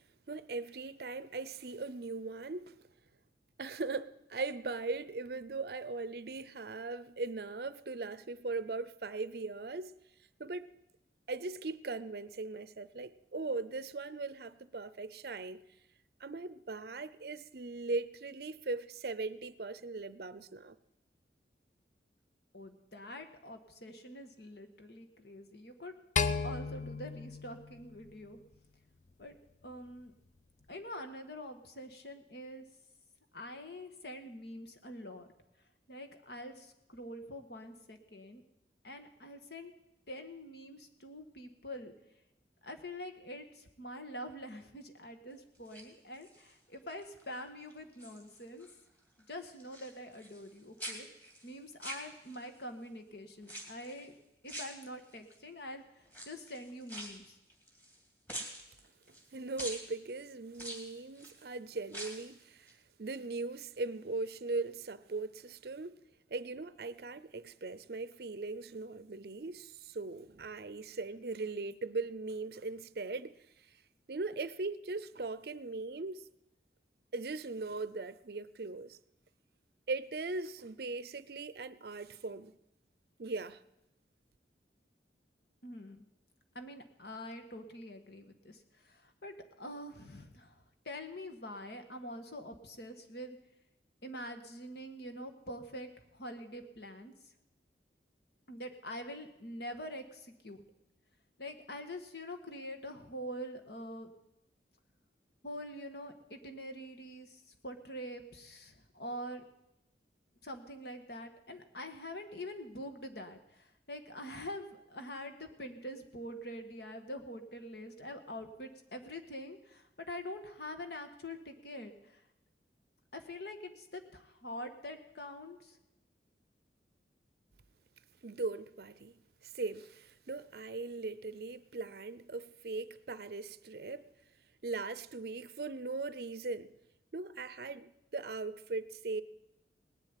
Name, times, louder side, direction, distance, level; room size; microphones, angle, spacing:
voice 1, 0.3-2.8 3.6-9.9 10.4-10.7 11.3-15.6 16.2-20.8 59.1-66.0 66.3-73.4 74.1-76.3 77.1-79.0 79.9-82.5 83.2-83.6 128.2-134.1 134.6-136.7 137.1-139.2, right 3 dB, 55° right, 0.6 m, -39 dB
voice 2, 22.5-25.9 26.4-28.4 29.2-29.4 29.6-30.1 30.7-32.6 33.3-35.3 35.9-38.4 38.8-39.7 40.1-41.9 42.6-48.7 49.2-51.1 51.4-54.1 54.4-57.4 85.6-86.1 86.5-93.4 94.0-97.3 98.5-100.6 101.4-104.1 105.4-109.4 110.4-122.2 123.1-125.8, equal, 65° left, 1.6 m, -45 dB
sound 1, 26.2-28.5, left 5 dB, 40° left, 0.6 m, -35 dB
sound 2, 45.6-46.5 47.0-47.4 47.7-48.7 49.0-50.5 50.8-52.6 53.4-54.0 54.5-55.3 56.1-58.0 58.3-59.3 59.6-59.9 60.5-61.4 61.8-62.3 62.7-62.8, right 1 dB, 10° left, 2.5 m, -45 dB
18.5 x 7.4 x 9.8 m
head